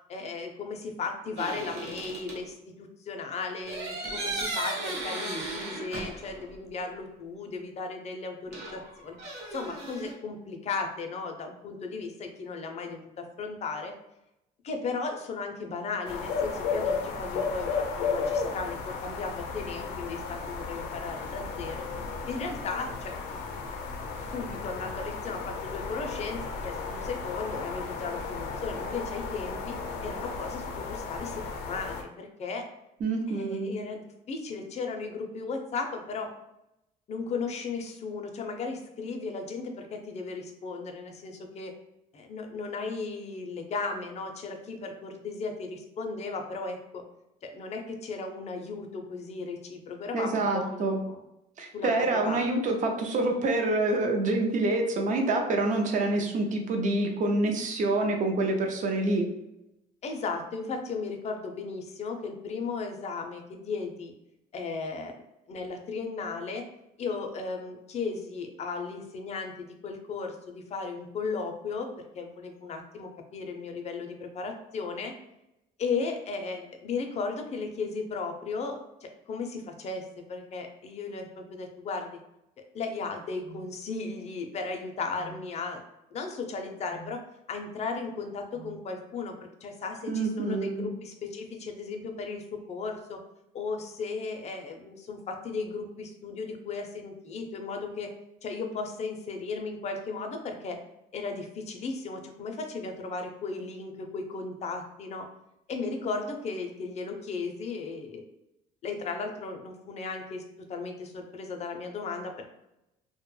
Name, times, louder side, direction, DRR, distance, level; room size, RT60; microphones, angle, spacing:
voice 1, 0.1-9.2 9.5-13.9 14.6-21.9 22.3-23.2 24.3-29.7 30.0-32.6 33.3-34.0 34.3-36.3 37.1-41.7 42.1-47.0 47.4-51.2 51.7-52.5 60.0-64.1 64.5-65.1 65.5-66.6 67.0-75.1 75.8-82.2 82.7-85.8 86.1-87.2 87.5-89.3 89.6-92.4 92.7-93.2 93.5-98.1 98.4-100.8 101.1-105.3 105.7-108.2 108.8-110.4 110.7-112.5, left 4 dB, 40° left, 4 dB, 0.5 m, -36 dB
sound 1, 1.4-2.4 3.7-6.5 6.8-6.9 8.5-10.1, right 2 dB, 75° right, 0.9 m, -36 dB
sound 2, 16.1-32.0, left 5 dB, 90° left, 0.4 m, -34 dB
voice 2, 33.0-33.8 50.1-51.0 51.6-59.3 90.1-91.0, right 2 dB, 50° right, 3 dB, 0.5 m, -27 dB
sound 3, 83.4-83.7 85.1-85.4 86.9-87.2 88.5-88.8, right 5 dB, 5° right, 0.6 m, -47 dB
2.2 x 2.0 x 3.0 m, 0.88 s
cardioid pair, 110°, 17 cm